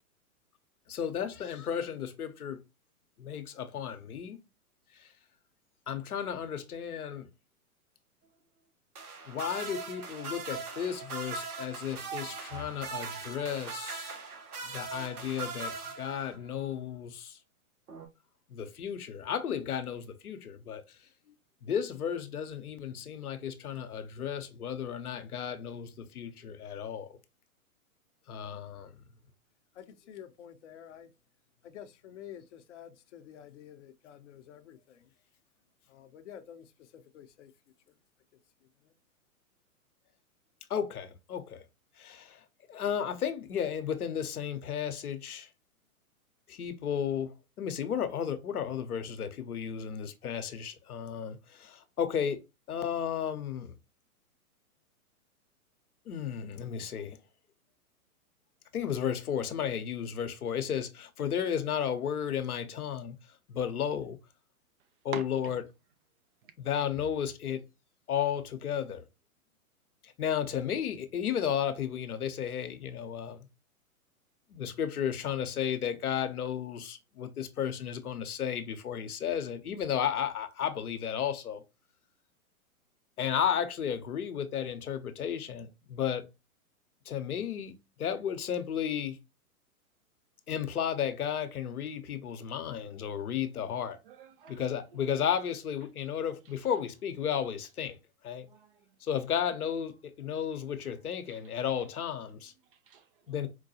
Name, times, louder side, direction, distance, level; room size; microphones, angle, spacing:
voice 1, 0.9-2.6 3.2-4.4 4.9-5.1 5.9-7.3 9.3-14.2 14.6-17.4 18.5-20.8 21.6-27.2 28.3-28.9 40.7-41.6 42.0-45.5 46.5-52.4 52.7-53.7 56.1-57.2 58.7-63.2 63.5-64.2 65.0-65.6 66.6-67.6 68.1-69.1 70.0-73.4 74.5-81.6 83.2-86.2 87.1-87.7 88.0-89.2 90.5-94.0 94.5-98.0 98.2-98.5 99.0-102.5 103.3-103.5, left 8 dB, 80° left, 0.8 m, -33 dB
sound 1, 9.0-16.5 17.9-18.1, right 5 dB, 80° right, 1.0 m, -40 dB
voice 2, 29.7-31.1 31.6-35.1 35.9-37.5 37.9-38.0 38.6-38.9, left 9 dB, 50° left, 0.7 m, -50 dB
voice 3, 65.1-65.6 94.1-94.6 98.5-98.9 101.3-101.4 102.7-103.4, right 6 dB, 40° right, 0.5 m, -45 dB
4.6 x 2.2 x 2.8 m
hypercardioid pair, 120°, 44 cm